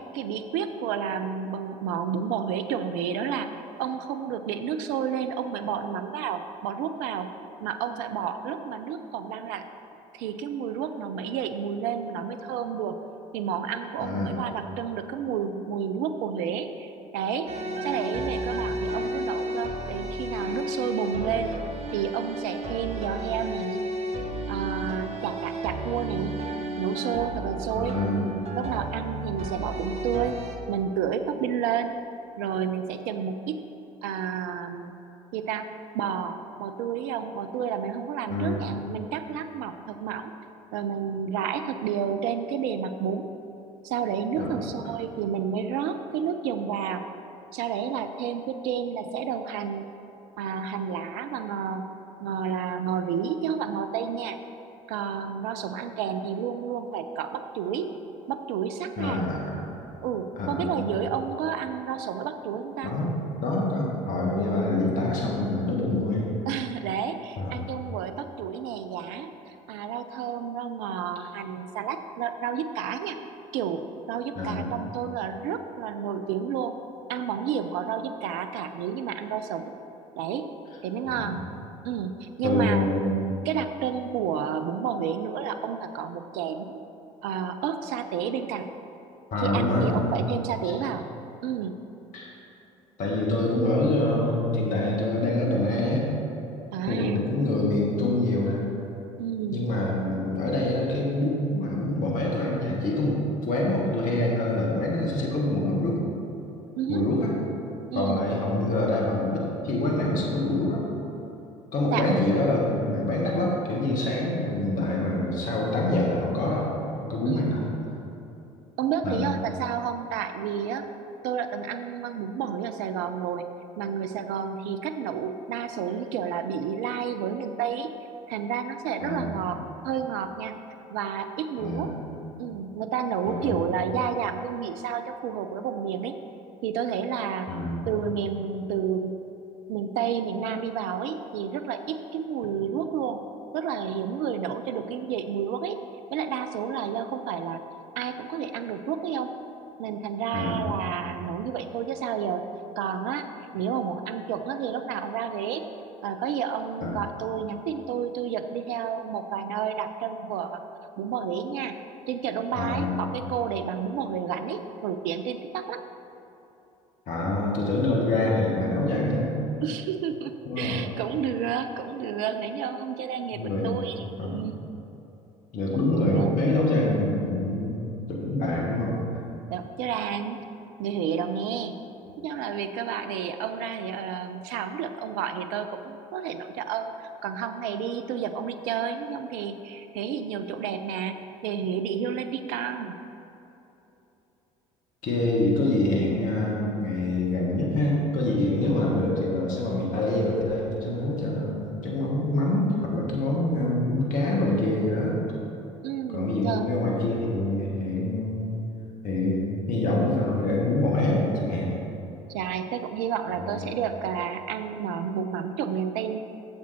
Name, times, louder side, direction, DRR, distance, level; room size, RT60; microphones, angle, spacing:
voice 1, 0.0-3.5 3.8-7.3 7.6-9.6 10.1-13.0 13.3-21.5 21.9-23.8 24.5-26.4 26.8-27.9 28.6-30.4 30.7-31.9 32.4-33.6 34.0-34.9 35.3-35.6 35.9-40.3 40.7-43.3 43.8-47.0 47.5-49.9 50.4-51.8 52.2-54.4 54.9-57.9 58.3-59.2 60.0-62.9 66.5-73.2 73.5-76.7 77.1-79.7 80.2-80.5 80.8-81.4 81.8-82.9 83.4-86.8 87.2-88.7 89.4-91.1 91.4-91.8 96.7-97.3 99.2-99.6 106.8-107.1 107.9-108.3 111.9-112.3 117.2-117.7 118.8-120.8 121.2-123.4 123.8-127.9 128.3-129.6 129.8-130.5 130.9-131.9 132.4-136.1 136.6-137.5 137.9-139.2 139.7-143.2 143.5-145.8 146.1-147.6 148.0-149.3 149.8-152.4 152.8-153.3 153.5-155.6 156.0-160.6 161.0-161.7 162.1-165.8 169.6-174.5 175.7-176.3 179.5-180.4 180.8-181.8 182.2-191.2 191.4-193.0 205.8-206.7 212.3-216.2, right 8 dB, 65° right, 9 dB, 0.5 m, -30 dB
voice 2, 14.0-14.3 27.7-28.2 38.3-38.8 44.3-44.7 59.0-59.6 60.4-61.0 62.8-63.1 63.4-66.3 67.4-67.5 74.4-74.7 81.1-81.4 82.4-83.3 89.3-90.1 90.6-90.7 92.1-92.3 93.0-96.1 96.9-98.7 99.5-106.0 106.9-107.3 107.9-110.8 111.7-116.7 117.0-117.6 119.0-119.3 129.0-129.5 131.6-131.9 133.3-133.6 137.5-137.9 150.3-150.7 156.8-157.0 162.5-163.1 167.1-169.3 170.4-170.8 173.3-173.8 174.2-174.5 175.5-177.8 178.1-179.0 195.0-205.2 206.1-208.5 209.0-211.7 213.3-213.6, left 1 dB, 55° left, -3 dB, 1.7 m, -26 dB
sound 1, 17.5-30.6, right 1 dB, 40° right, 0.9 m, -32 dB
8.7 x 7.2 x 4.2 m, 3.0 s
hypercardioid pair, 60°, 16 cm